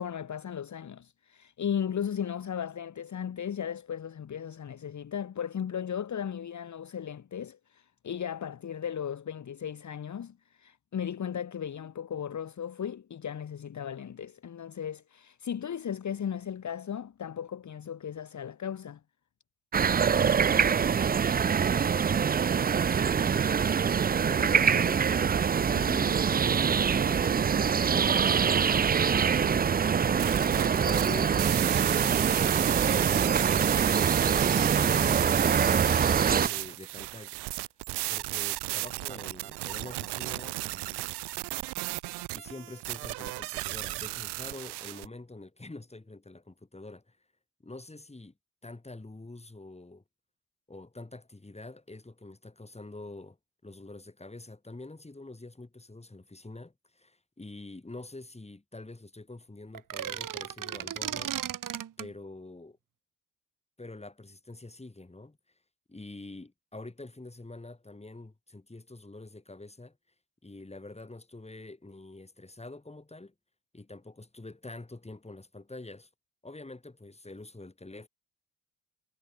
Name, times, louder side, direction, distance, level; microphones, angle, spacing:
voice 1, 0.0-19.0, left 8 dB, 45° left, 1.7 m, -36 dB
sound 1, 19.7-36.5, right 7 dB, 20° right, 0.5 m, -24 dB
voice 2, 24.2-25.0 25.6-30.3 30.9-32.3 32.6-37.5 38.1-41.1 42.3-47.2 47.6-48.3 48.6-50.0 50.7-53.4 53.6-61.4 62.0-62.8 63.8-65.4 65.9-70.0 70.4-73.3 73.7-76.1 76.4-78.1, left 2 dB, 15° left, 6.1 m, -46 dB
sound 2, 30.2-45.1, right 19 dB, 70° right, 0.7 m, -33 dB
sound 3, 59.7-62.1, right 10 dB, 50° right, 1.5 m, -35 dB
supercardioid pair, 75°, 41 cm